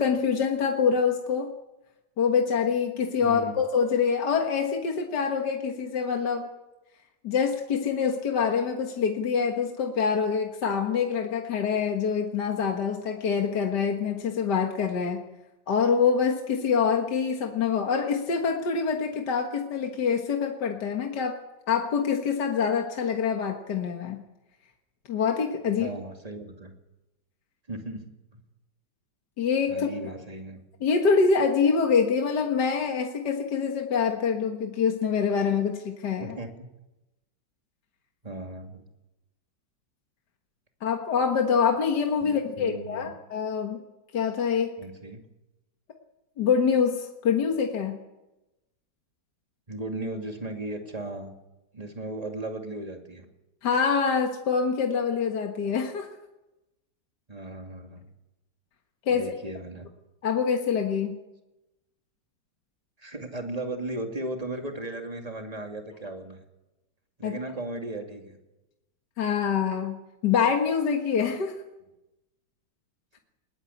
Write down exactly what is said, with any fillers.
Confusion था पूरा उसको, वो बेचारी किसी और को हुँ। सोच रही है और ऐसे कैसे प्यार हो गया किसी से मतलब जस्ट किसी ने उसके बारे में कुछ लिख दिया है तो उसको प्यार हो गया। एक सामने एक लड़का खड़ा है जो इतना ज़्यादा उसका केयर कर रहा है, इतने अच्छे से बात कर रहा है और वो बस किसी और के ही सपना में और इससे फ़र्क थोड़ी पड़ता है किताब किसने लिखी है, इससे फ़र्क पड़ता है ना कि आप आपको किसके साथ ज़्यादा अच्छा लग रहा है बात करने में। तो बहुत ही अजीब हाँ, सही बात है। ये एक सही में, सही में। ये थोड़ी-सी अजीब हो गई थी मतलब मैं ऐसे कैसे किसी से प्यार कर लूँ क्योंकि उसने मेरे बारे में कुछ लिखा है। हाँ, आप आप बताओ आपने ये मूवी देखी है क्या? वही। अ, क्या था एक कौन सी? गुड न्यूज़ गुड न्यूज़ है क्या? गुड न्यूज़ जिसमें कि अच्छा, जिसमें वो अदला-बदली हो जाती है। हाँ, स्पर्म की अदला-बदली हो जाती है। हाँ, हाँ, हाँ, हाँ, कैसी देखी है मैंने। आपको कैसी लगी? अदला-बदली होती है वो तो मेरे को ट्रेलर में ही समझ में आ गया था क्या होना है। लेकिन हाँ, अच्छा कॉमेडी है, ठीक है। हाँ, बैड न्यूज़ देखी है?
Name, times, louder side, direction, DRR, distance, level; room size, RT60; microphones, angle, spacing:
voice 1, 0.0-1.5 2.2-6.5 7.2-15.2 15.7-21.4 21.7-24.2 25.1-25.9 29.4-30.1 30.8-36.4 40.8-43.8 44.1-44.7 46.4-48.0 53.6-56.1 59.1-59.4 60.2-61.2 67.2-67.4 69.2-70.0 70.2-71.5, left 6 dB, 65° left, 3 dB, 2.1 m, -25 dB
voice 2, 3.2-3.5 25.8-26.7 27.7-28.0 28.3-28.4 29.7-30.6 36.2-36.7 38.2-38.8 42.2-43.1 44.8-45.2 49.7-51.3 51.7-53.2 57.3-58.1 59.1-59.9 63.0-66.4 67.2-68.4, right 2 dB, 20° right, 3 dB, 2.6 m, -36 dB
20.5 x 19.0 x 8.6 m, 0.99 s
omnidirectional pair, 2.0 m